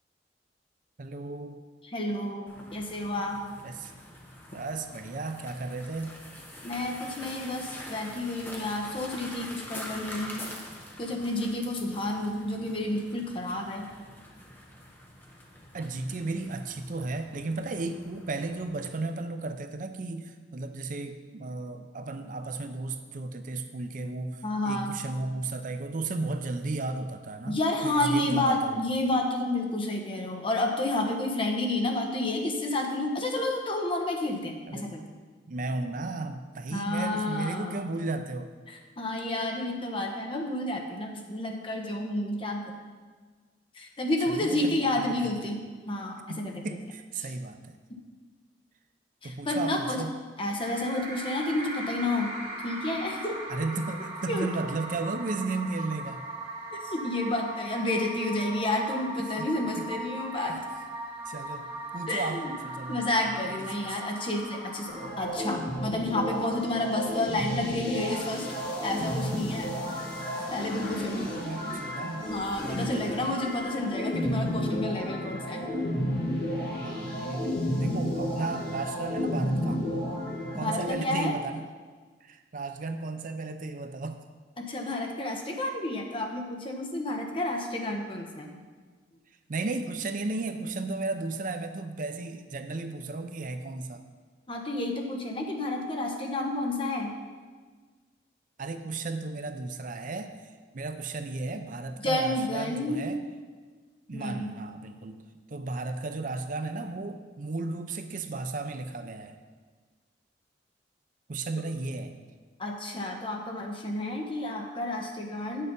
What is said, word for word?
Hello. Hello. कैसे हो आप? बस बस बढ़िया, क्या कर रहे थे? मैं कुछ नहीं, बस बैठी हुई हूँ यार। सोच रही थी कुछ पढ़ पढ़ लूँ, कुछ अपने जीके को सुधारूँ जो कि मेरी बिल्कुल ख़राब है। जीके मेरी अच्छी तो है, लेकिन पता है एक वो पहले जो बचपन में अपन लोग करते थे ना कि मतलब जैसे अ, अपन आपस में दोस्त जो होते थे स्कूल के, वो हाँ एक क्वेश्चन हाँ। वो पूछता था एक को, तो उससे बहुत जल्दी याद होता था, है ना? यार हाँ, फिजिक्स भी ये बहुत आता बात था। ये बात तो तुम बिल्कुल सही कह रहे हो। और अब तो यहाँ पे कोई फ्रेंड ही नहीं ना। बात तो ये है किससे साथ खेलूँ। अच्छा चलो तुम और मैं खेलते हैं, अरे ऐसा करते हैं। मैं हूं ना भाई, मैं मेरे को क्या भूल हाँ। जाते हो? हाँ यार, ये तो बात है, मैं भूल जाती हूँ ना। लग कर जो हूँ क्या करूँ। तभी तो मुझे चलिए जीके चलिए, याद कोई नहीं दिक्कत होती। हाँ, ऐसे करते खेलते हैं। नहीं। सही बात है। तो पर पूछो, आप ना कुछ पूछो। ऐसा वैसा मत पूछ लेना कि मुझे पता ही ना हो। ठीक है? अरे तो, तो फिर क्योंकि मतलब क्या हुआ क्विज गेम खेलने का? ये बात तो यार बेइज्जती हो जाएगी यार, तुम पता नहीं समझते नहीं हो बात। चलो पूछो, आप पूछो, चलो। मजाक कर रही हूँ। नहीं यार, अच्छे से अच्छे से अच्छा। मतलब यहाँ पे कौन सा तुम्हारा बस का लाइन लग रही है, लेडीज फर्स्ट? ऐसा कुछ नहीं है। पहले तुम पूछोगी। नहीं नहीं, पूछो ना। हाँ, पता चलेगा ना, मुझे पता चल जाएगा कि तुम्हारा क्वेश्चन का लेवल कौन सा है। हम्म, देखो अपना राष्ट्रगान है ना भारत का, कौन सा भारत है का पहले क्या तो ये है? बताना। राष्ट्रगान कौन सा है पहले तो ये बताओ। अच्छा, भारत का राष्ट्रीय गान भी है? तो आपने पूछा मुझसे भारत का राष्ट्रीय गान कौन सा है। नहीं नहीं, क्वेश्चन ये नहीं है, क्वेश्चन तो मेरा दूसरा है, मैं तो वैसे ही जनरली पूछ रहा हूँ कि है कौन सा। हाँ, तो यही तो पूछे ना कि भारत का राष्ट्रीय गान कौन सा है। अरे क्वेश्चन तो मेरा दूसरा है। मेरा क्वेश्चन ये है, भारत का जन राष्ट्रगान गण। जो है, मन, हम्म। हाँ बिल्कुल। तो भारत का जो राष्ट्रगान है ना, वो मूल रूप से किस भाषा में लिखा गया है? क्वेश्चन मेरा ये है। अच्छा, तो आपका क्वेश्चन है कि आपका राष्ट्रीय गान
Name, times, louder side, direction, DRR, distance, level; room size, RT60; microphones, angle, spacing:
voice 1, 1.0-1.6 3.6-3.9 4.5-6.2 15.7-28.8 34.7-34.9 35.5-38.5 44.3-45.5 46.3-47.8 49.2-50.1 53.5-56.2 59.2-59.5 59.8-59.9 60.5-60.6 61.2-63.1 63.4-63.9 70.4-70.5 71.3-72.3 72.6-73.3 76.7-79.8 80.5-81.6 82.2-84.2 89.5-94.0 98.6-103.2 104.1-105.2 105.5-109.4 111.3-112.2, right 3 dB, 50° right, 8 dB, 0.5 m, -34 dB
voice 2, 1.8-3.4 6.6-10.4 11.0-13.9 24.4-25.0 27.5-35.1 36.7-37.8 38.7-42.9 43.7-45.6 45.9-46.5 49.2-50.0 50.4-52.3 52.6-53.4 54.3-54.5 56.7-60.6 62.1-62.5 62.9-68.5 68.8-69.8 70.5-71.3 72.2-75.7 80.6-81.3 84.6-88.6 94.5-97.1 102.0-103.1 104.1-104.5 112.6-115.7, left 1 dB, 30° left, 1 dB, 1.1 m, -30 dB
sound 1, 2.5-19.0, left 1 dB, 10° left, 1.2 m, -45 dB
sound 2, 50.6-65.1, right 1 dB, 35° right, 1.4 m, -39 dB
sound 3, 64.9-80.9, equal, 60° left, 1.9 m, -32 dB
8.6 x 6.6 x 5.3 m, 1.4 s
head